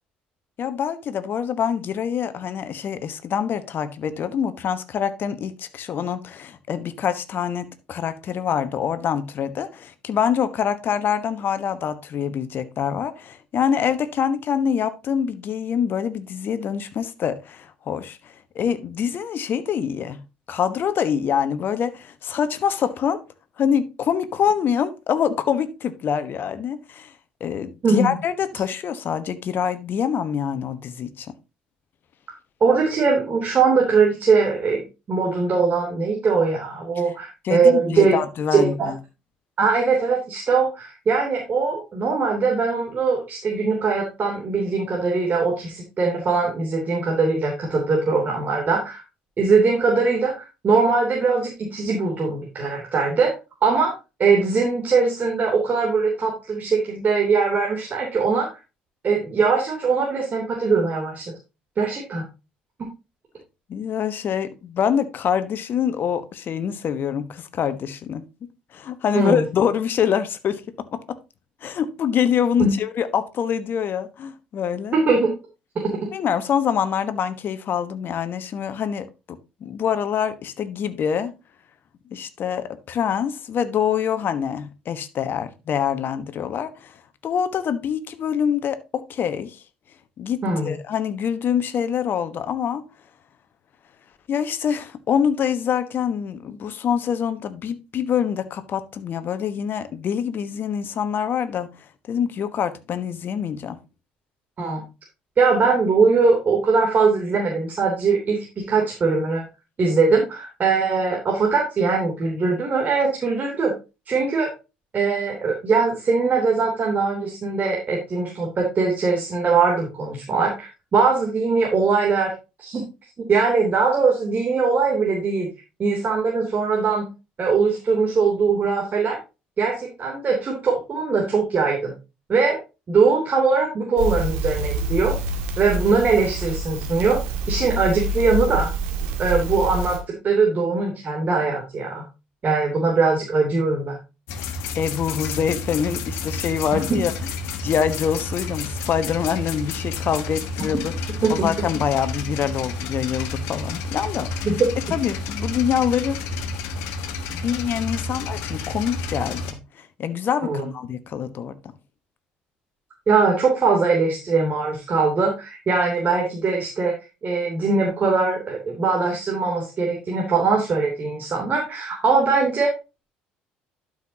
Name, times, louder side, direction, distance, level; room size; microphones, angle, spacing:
voice 1, 0.6-18.2 18.5-20.2 20.5-23.2 23.6-27.1 27.4-31.3 37.4-39.0 63.7-68.2 68.7-70.6 71.1-71.2 71.6-75.0 76.1-81.3 82.1-86.9 87.2-89.6 90.2-92.8 94.3-101.7 102.1-103.8 144.7-147.1 147.6-150.9 151.3-154.5 154.9-156.2 157.3-159.4 159.8-161.5, left 8 dB, 50° left, 1.2 m, -25 dB
voice 2, 27.8-28.1 32.6-34.8 35.1-38.1 38.5-38.9 39.6-49.0 49.4-53.3 53.6-53.9 54.2-58.5 59.0-61.2 61.8-62.2 69.1-69.4 72.6-72.7 74.9-75.3 90.4-90.7 104.6-104.8 105.4-109.4 109.8-113.7 114.1-114.5 114.9-122.3 122.6-122.8 123.3-125.5 125.8-127.0 127.4-129.2 129.6-131.9 132.3-132.6 132.9-135.1 135.6-137.2 137.5-138.7 139.2-142.0 142.4-144.0 146.7-147.0 151.2-151.5 154.4-154.5 160.4-160.6 163.1-166.9 167.2-172.7, right 4 dB, 40° right, 3.0 m, -21 dB
Crackle, 134.0-140.0, right 1 dB, 70° right, 1.8 m, -27 dB
sound 1, 144.3-159.5, left 4 dB, 65° left, 1.4 m, -30 dB
12.0 x 6.6 x 2.8 m
hypercardioid pair, 55°, 5 cm